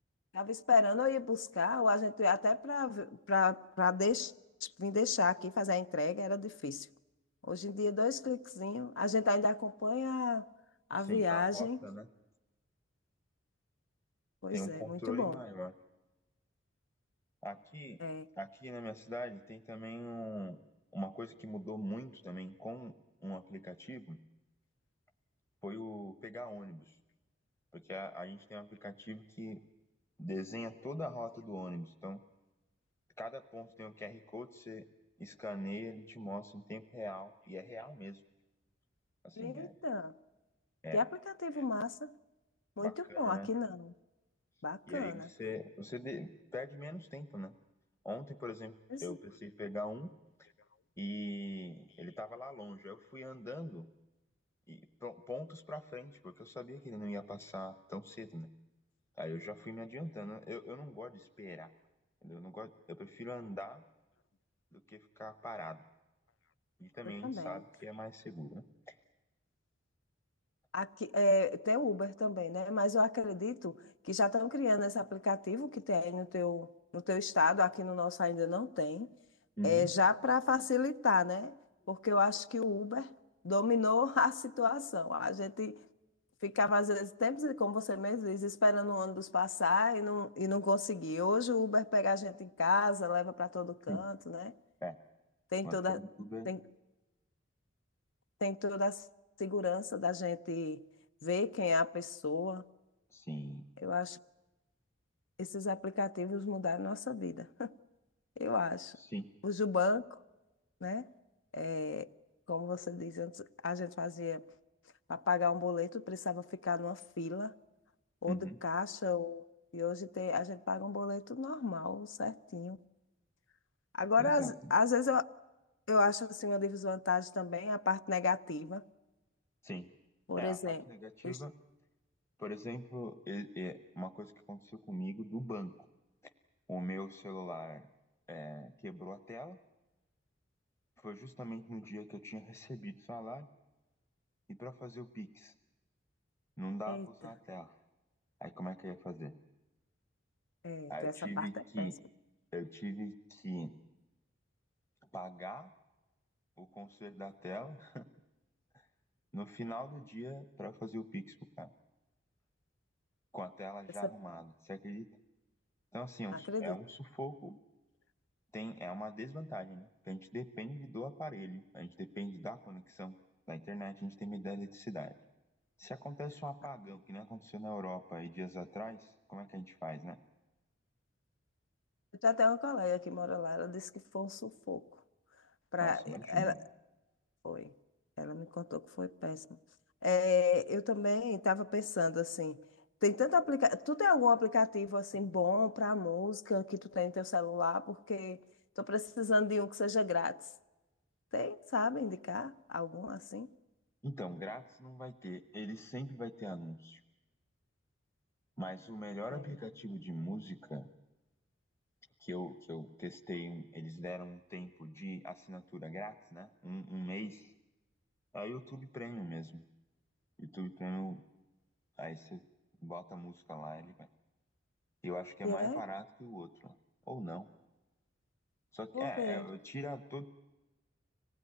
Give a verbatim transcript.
Estava esperando eu ir buscar, ou a gente ia até para deix, vir deixar aqui, fazer a entrega, era difícil. Hoje em dia, dois cliquezinhos, a gente ainda acompanha a, a Sim, tá viagem. Porta, né? Tem Pois um é, muito controle bom. maior. Aqui, É, aqui na minha cidade tem também um, uma coisa que mudou muito também com um aplicativo, foi o pegar ônibus. Porque a, a gente tem um aplicativo que desenha toda a rota do ônibus. Então, cada ponto tem um Q R Code, você escaneia, ele te mostra em tempo real. E é real mesmo. Assim, é, eita, que é aplicativo massa. Muito bom, bacana, aqui né? não. E aí Bacana. você, você de- perde menos tempo, né? Ontem, por exemplo, Pois eu precisei pegar um e ele tava lá longe. Eu fui andando e pro- pontos pra frente, porque eu sabia que ele não ia passar tão cedo, né? Aí eu já fui me adiantando. Eu, eu não gosto de esperar. entendeu? Eu não gosto, eu prefiro andar do que ficar parado. E Eu também a gente também. sabe que é mais seguro, né? Aqui, é, tem o Uber também, né? Mas eu acredito que já estão criando esse aplicativo que tem aí no teu, no teu estado, aqui no nosso ainda não tem, é, Uhum. já para facilitar, né? Porque eu acho que o Uber dominou a situação. A gente ficava, às vezes, tempos, como você mesmo diz, esperando o ônibus passar e não, e não conseguia. Hoje o Uber pega a gente em casa, leva para todo Sim. canto, né? É. Tem Mas toda, tem Uber. tem, tem toda a segurança da gente ver quem é a pessoa. Sim. Eu acho que esses aplicativos mudaram nossa vida. Eu acho. Sim. Os do banco, né? É, como você disse, antes a gente fazia para pagar um boleto, precisava ficar numa fila, ou de Uhum. caixa, ou, e hoje tem, a gente paga um boleto normal, certinho. Agora, às, Exato. às vezes eu, eu acho assim uma desvantagem também, a parte negativa. Sim. Por É, a parte exemplo, os- negativa, por exemplo, é, é uma coisa que aconteceu comigo do banco. O meu celular é, quebrou a tela. Foi justamente no dia que eu tinha recebido o salário. E para fazer o Pix, não dava para usar a eita, tela. Aí como é que eu ia fazer? é, Aí eu essa tive parte é péssima. que, eu tive que pagar o conserto da tela no final do dia para fazer o Pix pro cara. Com a tela já Essa, arrumada, você acredita? Então, assim, é um, su- é um acredito. sufoco, tem, é uma desvantagem, né? Porque a gente depende do aparelho, a gente depende da conexão da internet, a gente tem medo da eletricidade. Se acontece um apagão, que nem aconteceu na Europa aí dias atrás, como é que a gente faz, né? Eu já tenho uma colega que mora lá, ela disse que foi um sufoco. Pra, Nossa, imagina. ela, foi, ela me contou que foi péssimo. É, eu também estava pensando assim, tem tanto aplicativo, tu tem algum aplicativo assim bom para música que tu tem no teu celular? Porque estou precisando de um que seja grátis. Tem, sabe, indicar algum assim? Então, grátis não vai ter, ele sempre vai ter anúncio. Mas o melhor É, aplicativo de música que eu, que eu testei, um- eles deram um tempo de assinatura grátis, né? Um, um mês, é o YouTube Premium mesmo. YouTube Premium, aí você bota a música lá, ele vai. Eu acho que é e mais é? barato que o outro, ou não. Só que, Vou é, ver. é, tira todo,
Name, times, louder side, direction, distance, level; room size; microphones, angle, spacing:
voice 1, 0.3-4.3 4.6-6.9 7.5-10.5 10.9-11.8 14.4-15.4 18.0-18.3 39.4-40.1 40.9-42.1 42.8-42.9 43.2-43.9 44.6-45.3 48.9-49.2 67.2-67.6 70.7-73.8 74.1-76.7 76.9-79.1 79.6-81.5 81.9-83.1 83.4-85.8 86.4-94.5 95.5-96.0 96.5-96.6 98.4-99.0 99.4-100.8 101.2-102.6 103.8-104.2 105.4-107.7 108.4-109.0 109.4-110.0 110.8-111.1 111.5-112.1 112.5-114.4 115.1-117.5 118.2-119.4 119.7-122.8 124.0-125.3 125.9-128.8 130.3-130.8 131.2-131.4 146.9-147.1 150.6-151.5 151.8-151.9 164.0-164.1 166.3-166.8 182.2-183.9 184.1-184.8 185.7-186.5 187.4-187.7 188.2-189.6 190.0-192.6 193.0-198.4 198.8-200.4 201.3-203.5 209.3-209.6 225.4-225.8 228.9-229.4, left 4 dB, 75° left, 0.8 m, -32 dB
voice 2, 11.0-12.1 14.5-15.7 17.4-18.0 18.4-20.6 20.9-22.9 23.2-24.2 25.6-27.0 27.7-29.6 30.2-32.2 33.2-34.8 35.2-38.2 39.2-39.8 40.8-41.0 42.8-43.5 44.9-47.5 48.0-50.1 51.0-53.9 54.7-58.5 59.2-61.7 62.2-63.8 64.7-65.8 66.8-69.0 79.6-79.9 93.9-94.1 94.8-95.0 95.6-96.5 103.1-103.6 108.9-109.3 118.3-118.6 124.2-124.7 129.6-129.9 130.4-131.5 132.4-135.7 136.2-136.3 136.7-137.9 138.3-139.6 141.0-143.5 144.5-145.5 146.6-147.8 148.4-149.3 150.9-152.0 152.5-153.7 155.1-155.7 156.6-158.1 159.3-161.7 163.3-165.1 165.9-167.6 168.5-173.1 173.5-175.1 175.8-180.2 185.8-186.5 204.0-207.0 208.6-210.9 212.2-217.5 218.3-219.6 220.4-221.2 222.0-222.4 222.8-224.1 225.0-226.7 227.1-227.5 228.7-230.3, equal, 15° left, 0.9 m, -43 dB
25.5 x 19.0 x 9.7 m
head